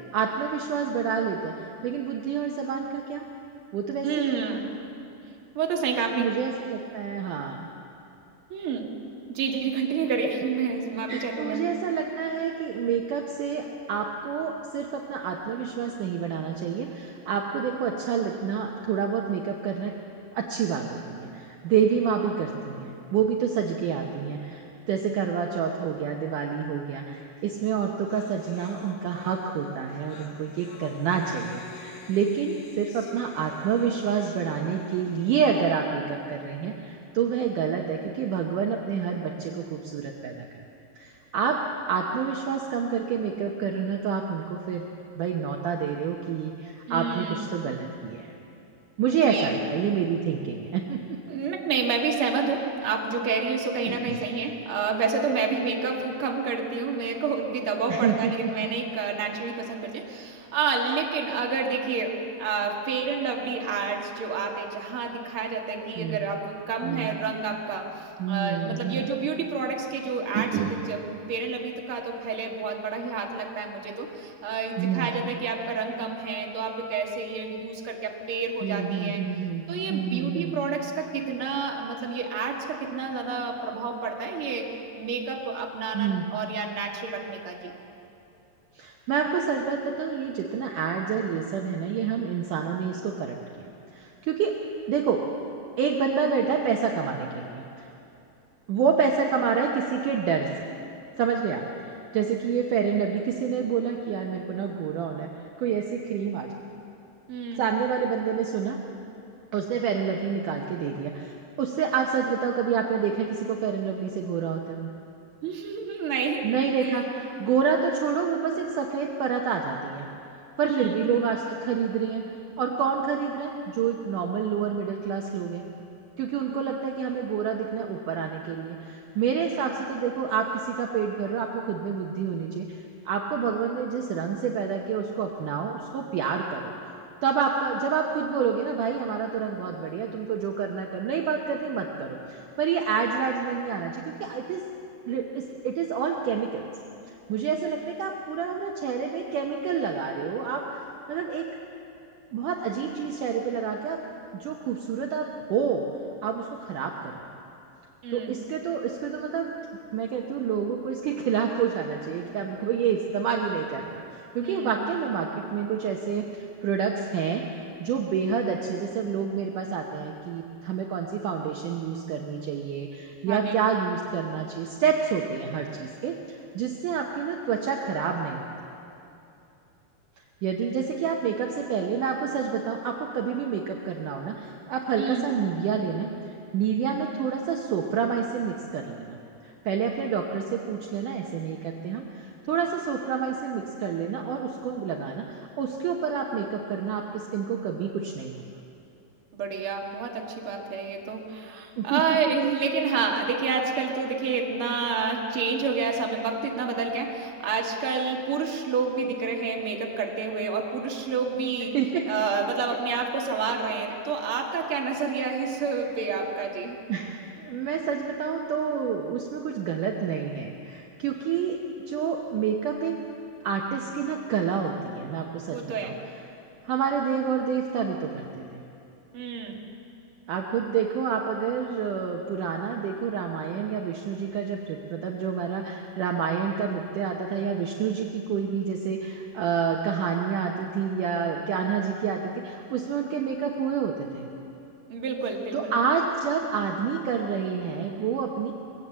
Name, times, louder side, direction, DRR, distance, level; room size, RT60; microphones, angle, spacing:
voice 1, 0.1-3.3 3.7-4.4 6.2-7.7 11.1-20.0 20.3-40.6 41.0-41.6 41.9-44.9 45.2-48.4 49.0-51.2 53.9-54.2 57.9-58.5 66.0-66.3 66.8-67.1 68.2-69.1 70.3-70.8 74.8-75.1 78.6-80.5 85.9-86.3 88.8-94.5 94.9-95.2 95.8-97.9 98.7-100.7 101.2-105.3 105.6-106.5 107.5-108.8 109.5-114.9 116.4-120.1 120.6-122.2 122.6-125.6 126.2-136.7 137.2-144.6 145.1-146.7 147.3-151.5 152.3-154.0 154.3-155.8 156.2-157.2 158.1-159.5 159.9-178.5 180.4-186.1 186.5-189.2 189.4-198.4 201.8-202.3 211.7-212.1 216.9-221.6 221.9-223.0 223.4-225.9 226.6-228.6 230.3-244.3 245.5-248.5, right 7 dB, 70° right, 2 dB, 2.2 m, -28 dB
voice 2, 4.0-4.6 5.6-6.3 8.5-8.9 9.3-11.6 46.9-47.4 49.1-49.6 51.3-79.2 79.7-84.7 85.0-87.7 107.3-107.6 115.4-116.5 116.8-117.0 120.6-121.0 126.5-126.6 158.0-158.3 164.4-164.8 173.3-173.6 185.0-185.2 199.3-211.7 212.1-216.8 225.5-226.0 229.1-229.6 244.9-245.7, right 5 dB, 45° right, 1 dB, 2.1 m, -29 dB
sound 1, 27.5-27.6 27.8-35.4, left 5 dB, 70° left, 3.2 m, -48 dB
21.5 x 16.5 x 7.5 m, 2.8 s
omnidirectional pair, 4.5 m